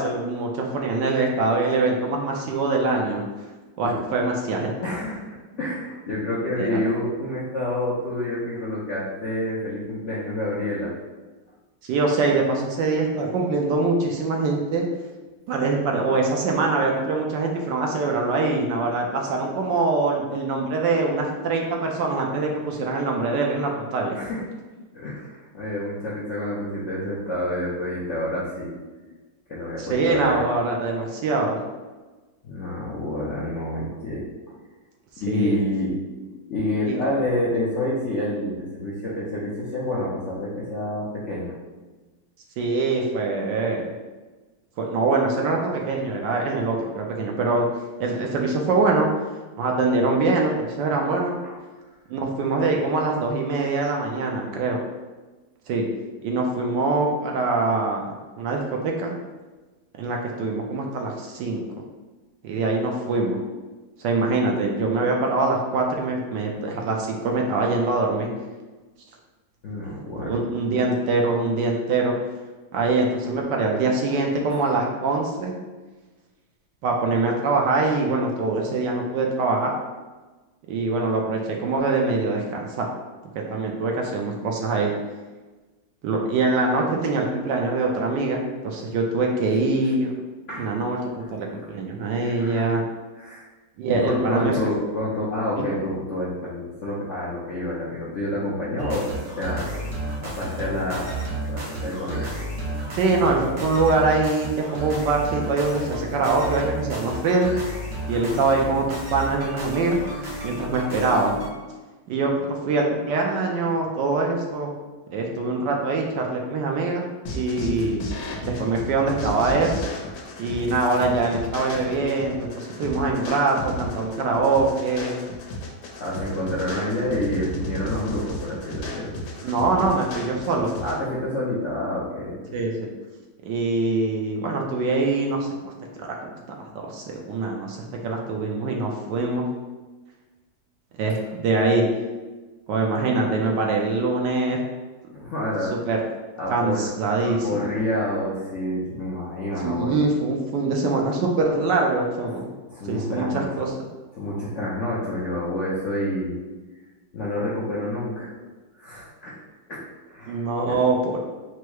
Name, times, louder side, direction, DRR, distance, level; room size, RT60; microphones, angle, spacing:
voice 1, 0.0-3.2 3.8-4.7 6.6-6.8 11.9-14.9 15.5-24.2 29.8-31.6 35.3-35.6 36.9-37.0 42.6-43.8 44.8-47.7 48.0-49.1 49.6-51.3 52.1-54.8 55.7-55.9 56.2-58.0 58.4-59.1 60.0-61.6 62.4-63.4 64.0-68.3 69.9-70.0 70.2-72.2 72.7-75.5 76.8-79.7 80.7-82.9 83.5-84.9 86.0-90.1 90.6-92.8 93.8-94.5 95.6-95.7 102.9-107.5 108.1-110.0 110.4-111.3 112.1-114.7 115.1-118.0 118.4-119.7 120.4-125.2 129.4-130.8 132.5-132.9 133.4-135.7 136.1-136.3 136.7-137.8 138.0-139.5 141.0-141.9 142.7-144.6 145.9-146.0 146.5-147.5 149.6-152.5 152.9-153.7 160.3-161.2, right 3 dB, 75° right, 0 dB, 1.1 m, -23 dB
voice 2, 4.8-10.9 24.1-24.4 24.9-28.7 29.5-30.4 32.4-34.5 35.2-36.0 36.5-41.5 51.4-51.6 69.6-70.4 74.5-74.6 90.5-90.7 91.2-91.3 91.6-91.7 92.2-92.7 93.1-93.5 93.9-99.7 100.2-102.3 108.3-108.4 117.8-117.9 126.0-129.2 130.8-132.6 145.1-145.7 146.4-146.8 147.2-150.0 152.7-153.4 154.1-156.4 157.1-158.3 158.8-159.3 159.7-159.8 160.1-160.8, left 1 dB, 65° left, -7 dB, 0.7 m, -28 dB
sound 1, 98.8-111.5, right 1 dB, 50° right, 0.7 m, -32 dB
sound 2, 117.3-130.9, left 1 dB, 85° left, 1.5 m, -34 dB
4.5 x 2.0 x 4.5 m, 1.2 s
omnidirectional pair, 2.1 m